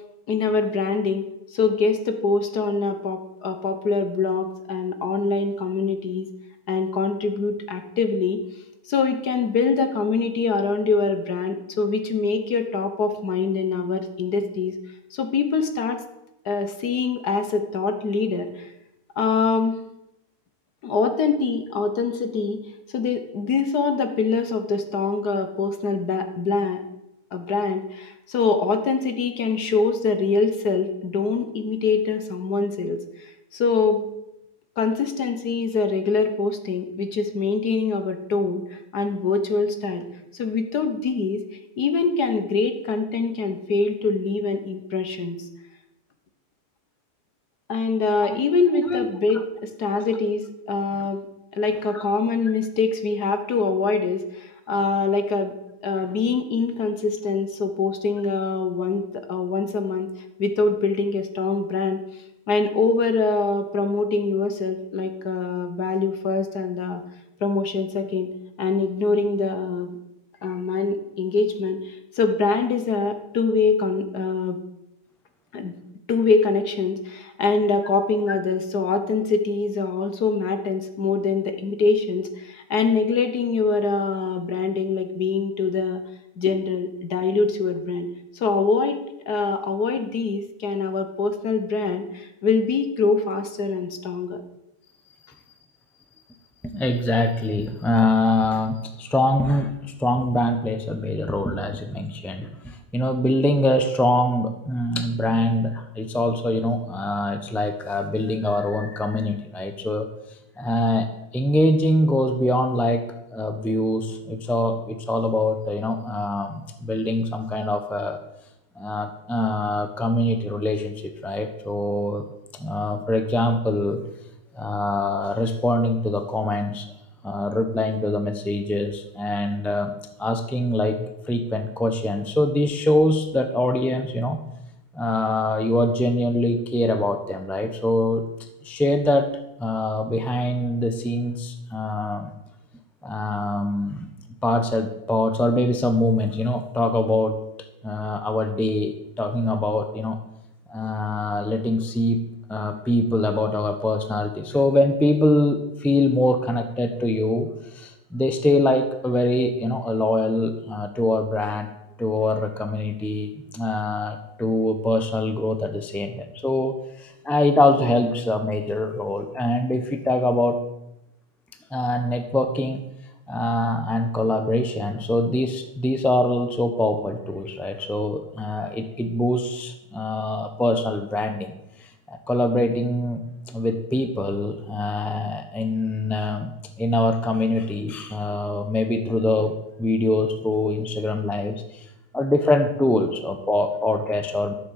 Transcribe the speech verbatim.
in our branding. So guest post on uh, pop, uh, popular blogs and online communities and contribute actively. So it can build a community around your brand, so which make you top of mind in our industries. So people start uh, seeing as a thought leader. Um, authenticity authenticity so they, these are the pillars of the strong uh, personal ba- bla- uh, brand. So authenticity can shows the real self, don't imitate uh, someone else. So consistency is a regular posting which is maintaining our tone and virtual style. So without these, even can great content can fail to leave an impressions. And uh, even with the big strategies, uh, like a common mistakes we have to avoid is uh, like a uh, being inconsistent, so posting uh, once uh, once a month without building a strong brand, and over uh, promoting yourself, like uh, value first and uh, promotion second, and ignoring the uh, man engagement. So brand is a two-way con- uh, two-way connections, and uh, copying others. So authenticity is also matters more than the imitations, and neglecting your uh, branding, like being to the general, dilutes your brand. So avoid uh, avoid these, can our personal brand will be grow faster and stronger. Exactly. Uh, strong, strong brand plays a major role, as you mentioned. You know, building a strong mm, brand. It's also, you know, uh, it's like uh, building our own community, right? So, uh, engaging goes beyond like uh, views. It's all, it's all about uh, you know, um building some kind of a uh, uh, community relationships, right? So, uh, for example, uh, responding to the comments, uh, replying to the messages, and uh, asking like frequent questions. So this shows that audience, you know, uh, you are genuinely care about them, right? So share that uh, behind the scenes. Uh, um, parts and parts or maybe some moments, you know, talk about uh, our day, talking about, you know, uh, letting see uh, people about our personality. So when people feel more connected to you, they stay like very, you know, loyal uh, to our brand, to our community, uh, to personal growth at the same time. So uh, it also helps a major role. And if we talk about uh, networking uh, and collaboration, so these these are also powerful tools, right? So uh, it, it boosts uh, personal branding. Uh, collaborating with people uh, in uh, in our community, uh, maybe through the videos, through Instagram lives, or different tools or po- podcast or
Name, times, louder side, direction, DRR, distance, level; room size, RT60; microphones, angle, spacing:
voice 1, 0.3-1.2 1.5-6.3 6.7-8.4 8.9-14.8 15.1-16.0 16.4-18.7 19.2-19.8 20.8-22.6 22.9-26.8 27.3-34.0 34.8-40.0 40.3-41.4 41.8-45.4 47.7-51.3 51.5-55.5 55.8-60.1 60.4-62.0 62.5-67.0 67.4-68.3 68.6-69.9 70.4-74.6 75.5-75.7 76.1-86.0 86.4-88.1 88.3-89.0 89.3-94.4, left 4 dB, 55° left, 8 dB, 1.6 m, -24 dB
voice 2, 96.6-110.1 110.6-113.0 113.3-118.2 118.8-122.2 122.5-124.0 124.5-126.9 127.2-129.9 130.2-134.4 134.9-138.2 138.6-142.3 143.0-144.1 144.4-147.4 147.8-150.2 150.7-152.2 152.5-161.7 162.0-170.6 171.7-172.8 173.3-181.5 181.8-183.2 183.5-191.9 192.1-194.5, left 1 dB, ahead, 7 dB, 0.5 m, -24 dB
13.0 x 7.6 x 7.4 m, 0.87 s
omnidirectional pair, 2.2 m